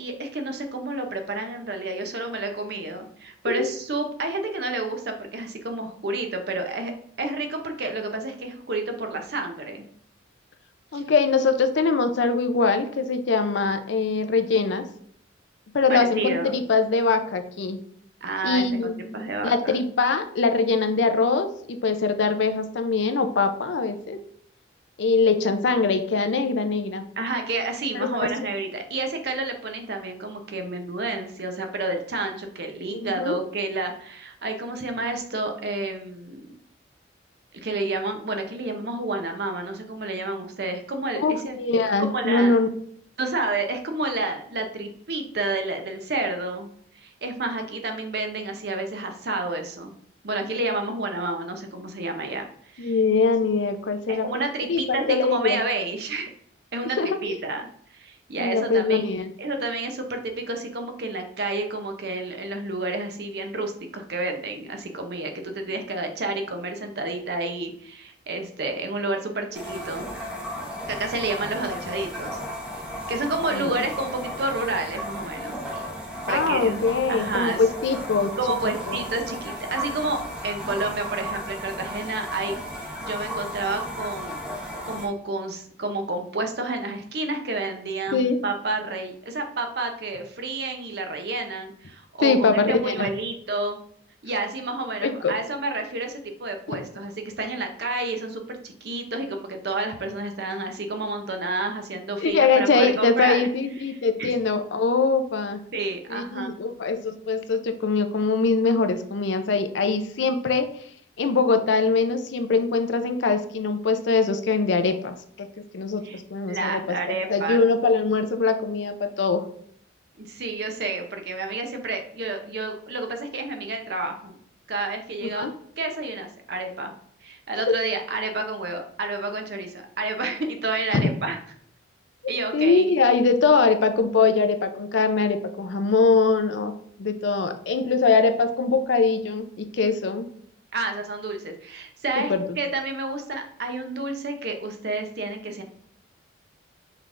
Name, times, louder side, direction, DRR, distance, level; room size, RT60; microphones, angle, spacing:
voice 1, 0.0-6.9 7.2-9.8 10.9-11.0 15.9-16.6 18.2-19.8 27.2-36.4 37.6-41.6 42.1-42.6 43.2-46.7 47.0-49.9 50.2-52.5 52.7-53.0 54.1-56.3 56.7-59.0 59.4-70.1 70.9-72.4 73.1-75.5 76.3-76.8 77.1-77.6 78.4-84.6 84.8-93.8 94.2-103.5 103.9-104.3 105.7-106.5 116.0-116.2 116.5-117.6 120.2-124.3 124.7-125.5 125.8-126.9 127.2-131.4 132.3-132.9 140.7-145.6, right 2 dB, 60° right, 5 dB, 0.7 m, -30 dB
voice 2, 10.9-14.8 15.7-17.8 18.4-19.2 19.4-24.2 25.0-27.1 27.9-28.1 32.9-33.4 41.1-42.7 52.8-54.3 54.7-55.6 56.8-57.4 58.4-59.3 73.5-73.7 76.3-78.3 78.9-79.0 88.1-88.4 92.2-93.1 95.0-95.4 96.7-96.8 102.2-105.6 106.1-110.7 111.2-115.5 115.7-119.4 125.2-125.5 127.7-127.8 130.9-131.0 132.5-136.7 137.0-140.3 142.2-142.4, left 4 dB, 75° left, 9 dB, 0.5 m, -22 dB
sound 1, 69.5-85.1, equal, 5° right, 0.8 m, -34 dB
5.7 x 3.5 x 2.5 m, 0.63 s
head